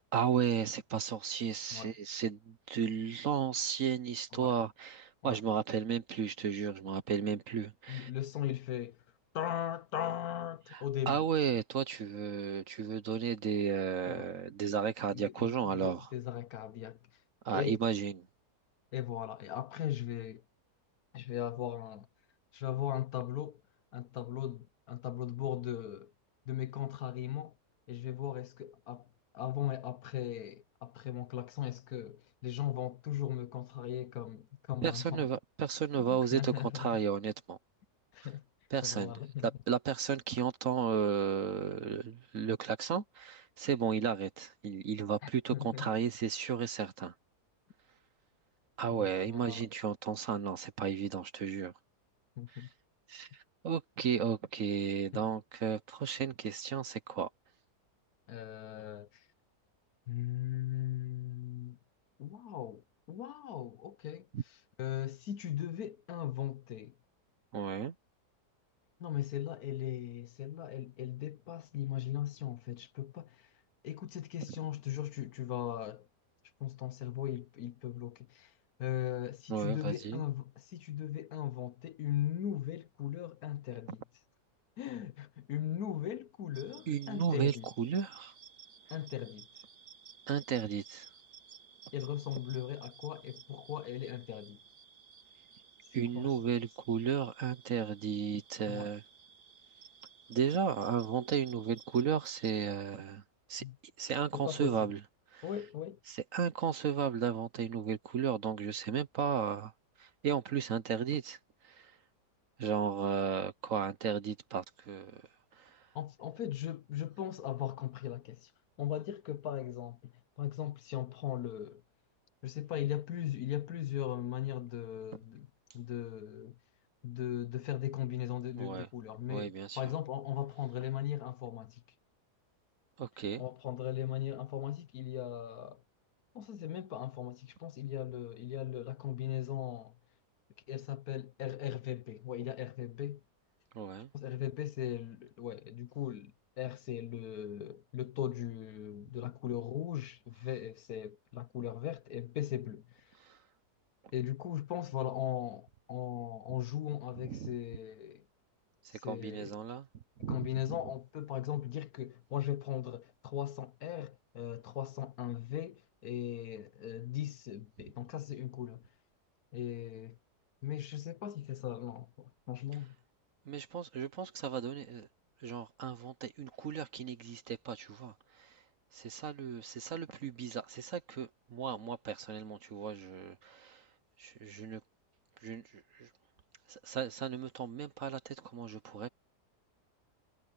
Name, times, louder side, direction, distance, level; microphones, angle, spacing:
voice 1, 0.0-8.1 10.7-16.1 17.4-18.3 34.8-37.6 38.2-38.3 38.7-39.1 39.4-47.1 48.8-51.7 52.5-52.7 53.1-57.3 64.3-64.4 67.5-67.9 79.5-80.2 83.9-84.0 86.9-88.3 90.3-91.1 95.9-99.0 100.3-103.2 103.5-103.6 104.0-105.0 105.3-105.5 106.1-109.7 110.0-112.0 112.6-115.9 128.5-128.9 129.3-129.9 133.0-133.4 143.7-144.1 153.2-153.4 157.1-157.6 158.8-160.8 173.4-175.1 175.4-178.6 178.9-183.9 184.2-184.8 185.4-186.1 186.7-189.1, right 7 dB, 60° right, 1.2 m, -34 dB
voice 2, 7.9-9.0 9.3-11.2 14.1-14.3 15.1-17.0 17.5-17.8 18.9-20.4 21.1-22.1 22.5-23.6 23.9-26.1 26.5-27.5 27.9-29.1 29.3-35.2 36.1-36.7 38.1-38.4 38.8-39.5 45.5-45.9 48.9-49.1 49.3-49.6 52.4-52.7 55.1-55.2 58.3-59.3 60.1-61.8 62.2-64.3 64.8-66.9 69.0-73.5 73.8-76.1 76.6-78.5 78.8-84.0 84.8-87.6 88.9-89.5 91.9-94.6 96.1-96.3 98.7-98.9 103.6-103.8 104.3-104.8 105.4-106.0 115.9-118.5 118.8-120.1 120.4-121.8 122.4-125.5 125.7-126.6 127.0-129.5 129.8-131.8 133.4-135.8 136.3-139.9 140.7-143.2 144.1-153.1 154.1-158.2 158.9-159.5 160.3-168.8 169.5-170.2 170.6-173.0, left 12 dB, 70° left, 1.2 m, -38 dB
sound 1, 86.5-102.7, right 7 dB, 75° right, 2.1 m, -57 dB
omnidirectional pair, 1.8 m